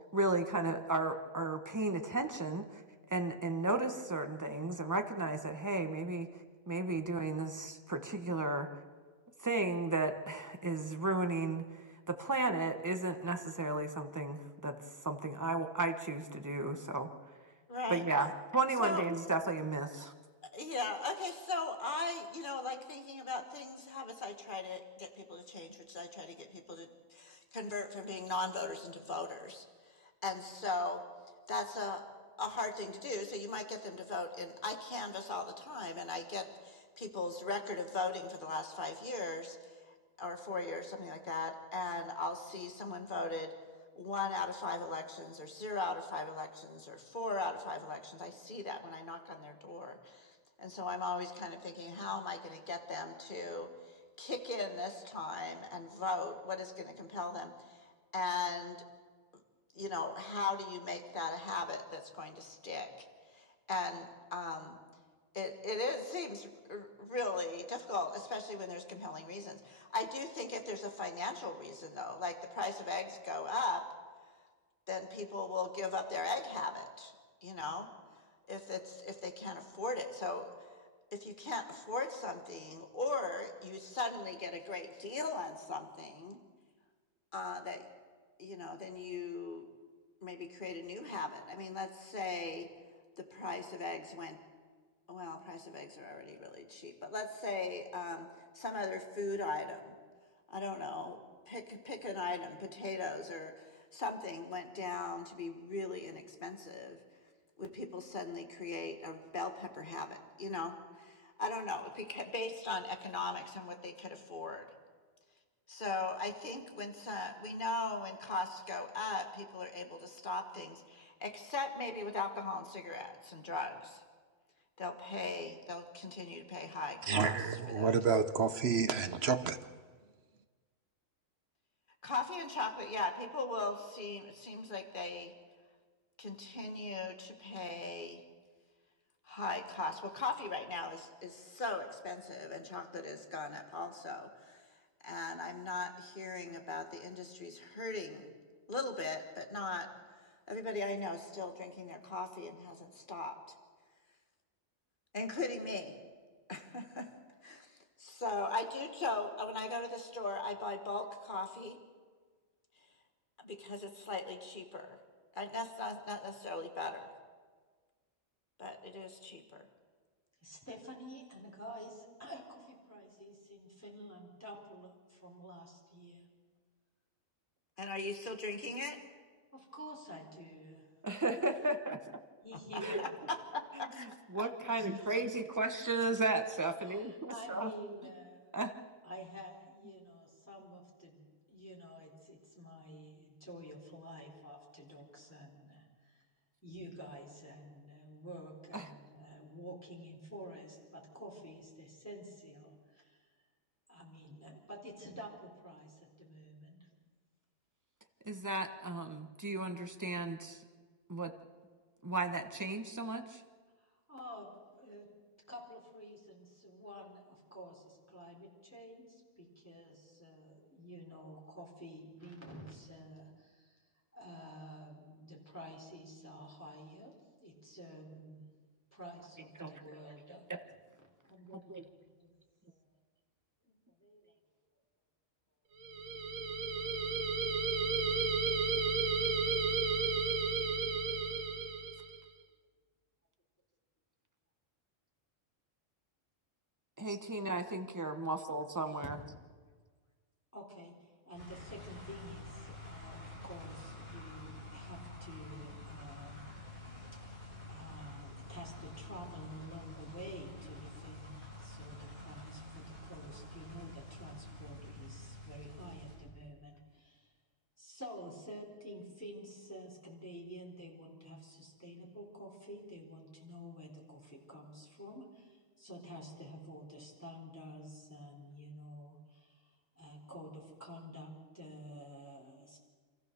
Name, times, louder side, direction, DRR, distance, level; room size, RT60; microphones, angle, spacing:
voice 1, 0.1-2.8 3.1-6.3 6.7-8.7 9.4-11.6 12.1-14.7 15.0-17.1 17.9-20.1 181.0-182.0 182.8-183.0 184.3-187.7 188.5-188.7 198.7-198.8 208.3-210.6 211.1-211.3 212.0-213.4 229.6-229.7 231.7-231.8 247.0-249.1, right 2 dB, 15° right, 6 dB, 1.1 m, -34 dB
voice 2, 17.7-18.0 18.8-19.0 20.5-31.0 31.5-32.0 32.4-43.5 44.0-58.8 59.3-59.4 59.7-64.8 65.3-73.8 74.2-74.5 74.9-77.1 77.4-86.4 87.3-87.8 88.4-89.7 90.2-92.7 93.2-94.4 95.1-100.0 100.5-101.2 101.5-107.0 107.6-114.7 115.7-124.0 124.8-128.0 132.0-135.3 136.2-138.2 139.2-148.3 148.7-153.6 155.1-155.9 156.5-157.1 157.4-161.8 162.8-162.9 163.4-165.0 165.3-167.1 168.6-169.7 177.8-179.0 182.5-184.1 184.3-184.4 185.1-185.2, left 3 dB, 35° left, 6 dB, 1.9 m, -39 dB
voice 3, 127.1-129.6, right 6 dB, 55° right, 11 dB, 1.1 m, -30 dB
voice 4, 170.4-176.3 179.5-180.9 182.4-183.1 184.7-185.3 186.8-188.7 189.0-196.3 196.6-203.2 203.9-206.9 213.8-215.1 215.5-223.8 224.1-227.1 227.4-228.4 228.9-230.4 231.2-232.3 232.6-232.9 233.6-234.3 249.0-249.1 250.5-256.4 257.2-267.3 267.8-282.8, equal, 10° left, -2 dB, 4.0 m, -50 dB
sound 1, 235.8-242.2, right 4 dB, 75° right, 1.5 m, -33 dB
sound 2, 251.3-266.2, left 2 dB, 80° left, 8.4 m, -48 dB
27.5 x 14.5 x 6.8 m, 1.5 s
omnidirectional pair, 1.4 m